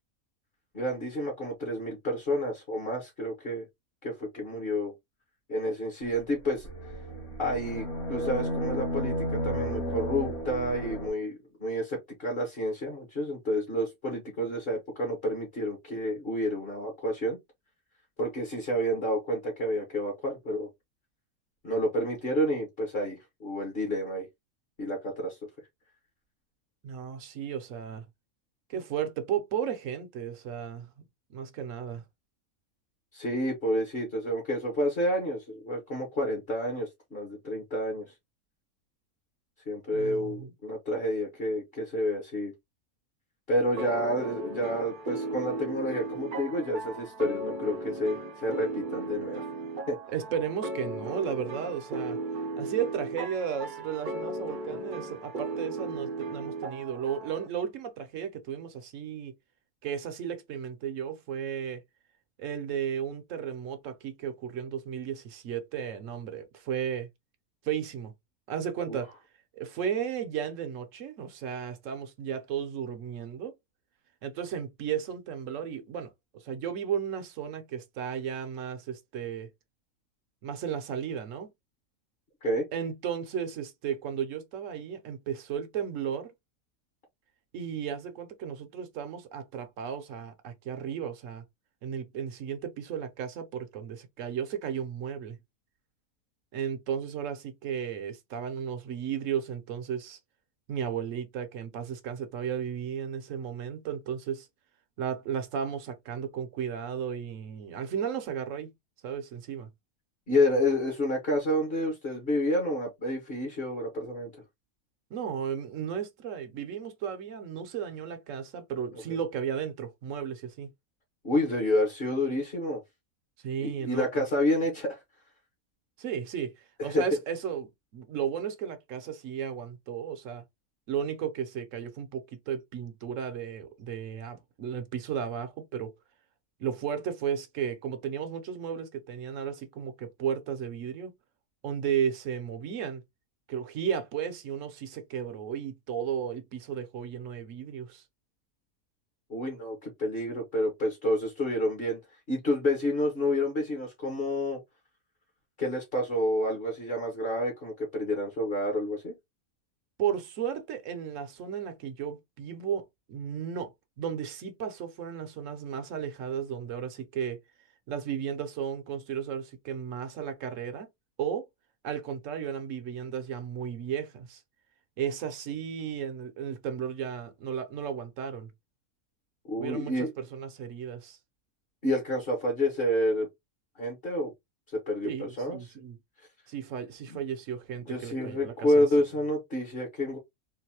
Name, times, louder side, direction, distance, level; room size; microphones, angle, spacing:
voice 1, 0.7-3.6 4.0-4.9 5.5-6.7 7.4-17.4 18.2-20.7 21.6-24.2 24.8-25.4 33.1-38.1 39.7-42.5 43.5-49.4 49.9-50.0 68.9-69.0 82.4-82.7 110.3-114.3 121.2-122.8 123.6-125.0 126.8-127.0 149.3-152.0 152.3-154.6 155.6-159.1 179.5-180.1 181.8-183.3 183.8-184.3 184.7-185.7 187.1-187.2 187.9-190.2, equal, 40° left, 1.5 m, -29 dB
sound 1, 6.6-11.1, equal, 80° left, 1.9 m, -32 dB
voice 2, 26.8-28.0 28.7-32.0 39.9-40.5 50.1-52.2 52.6-59.3 59.8-61.8 62.4-67.1 67.6-68.1 68.5-69.1 69.5-73.5 74.2-79.5 80.4-81.5 82.7-86.3 87.5-91.4 91.8-95.4 96.5-100.2 100.7-104.5 105.0-108.7 109.0-109.7 115.1-120.7 123.4-124.2 126.0-127.7 127.9-130.4 130.9-135.9 136.6-141.1 141.6-143.0 143.5-148.0 160.0-163.7 164.0-167.4 167.9-170.9 171.2-171.5 171.8-174.4 175.0-178.5 179.6-181.2 185.0-186.0 186.5-188.9, right 8 dB, 65° right, 1.0 m, -34 dB
sound 2, 43.8-57.5, right 2 dB, 45° right, 0.7 m, -36 dB
3.9 x 2.6 x 2.8 m
omnidirectional pair, 1.5 m